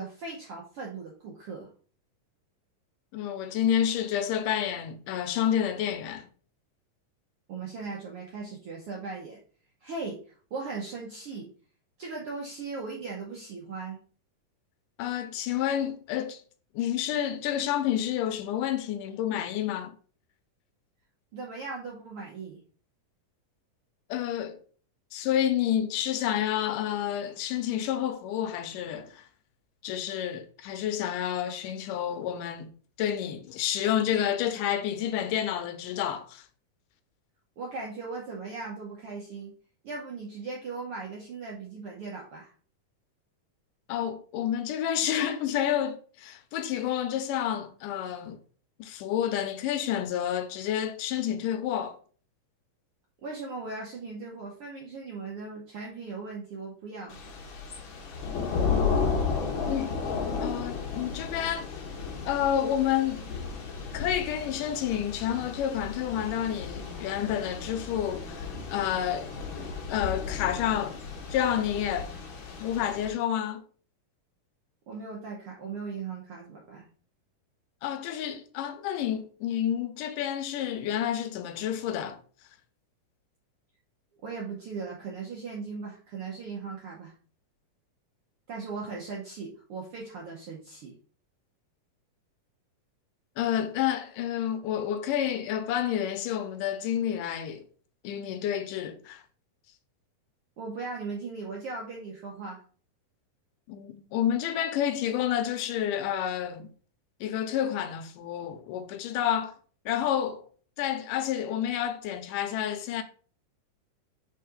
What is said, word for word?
非常愤怒的顾客。嗯，我今天是角色扮演呃商店的店员。我们现在准备开始角色扮演。嘿，我很生气，这个东西我一点都不喜欢。呃，请问呃您是这个商品是有什么问题？您不满意吗？怎么样都不满意。呃，所以你是想要呃申请售后服务，还是只是还是想要寻求我们对你使用这个这台笔记本电脑的指导？我感觉我怎么样都不开心，要不你直接给我买一个新的笔记本电脑吧。哦，我们这边是没有不提供这项呃服务的，你可以选择直接申请退货。为什么我要申请退货？分明是你们的产品有问题，我不要。你呃，你这边呃，我们可以给你申请全额退款，退还到你原本的支付呃呃卡上，这样你也无法接受吗？我没有带卡，我没有银行卡，怎么办？哦，就是啊，那您您这边是原来是怎么支付的？我也不记得了，可能是现金吧，可能是银行卡吧。但是我很生气，我非常的生气。呃，那呃，我我可以呃帮你联系我们的经理来与你对质。我不要你们经理，我就要跟你说话。嗯，我们这边可以提供的就是呃一个退款的服务，我不知道，然后再而且我们也要检查一下现在。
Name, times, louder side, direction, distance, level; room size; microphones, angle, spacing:
voice 1, 0.0-1.7 7.5-9.4 9.8-11.5 12.0-14.0 21.3-22.6 37.6-39.5 39.8-42.5 53.2-57.2 74.9-76.9 84.2-87.1 88.5-90.9 100.6-102.6, right 4 dB, 70° right, 1.3 m, -38 dB
voice 2, 3.1-6.3 15.0-16.4 16.7-19.9 24.1-24.6 25.1-29.3 29.8-32.7 33.0-36.5 43.9-48.4 48.8-52.0 59.7-59.9 60.4-61.7 62.2-63.2 63.9-69.3 69.9-71.0 71.3-72.1 72.6-73.6 77.8-82.2 93.4-97.6 98.0-99.2 103.7-106.7 107.2-109.6 109.9-110.4 110.8-113.0, left 10 dB, 85° left, 2.2 m, -29 dB
Thunder / Rain, 57.1-73.1, left 5 dB, 65° left, 1.3 m, -34 dB
4.6 x 4.2 x 4.9 m
omnidirectional pair, 3.8 m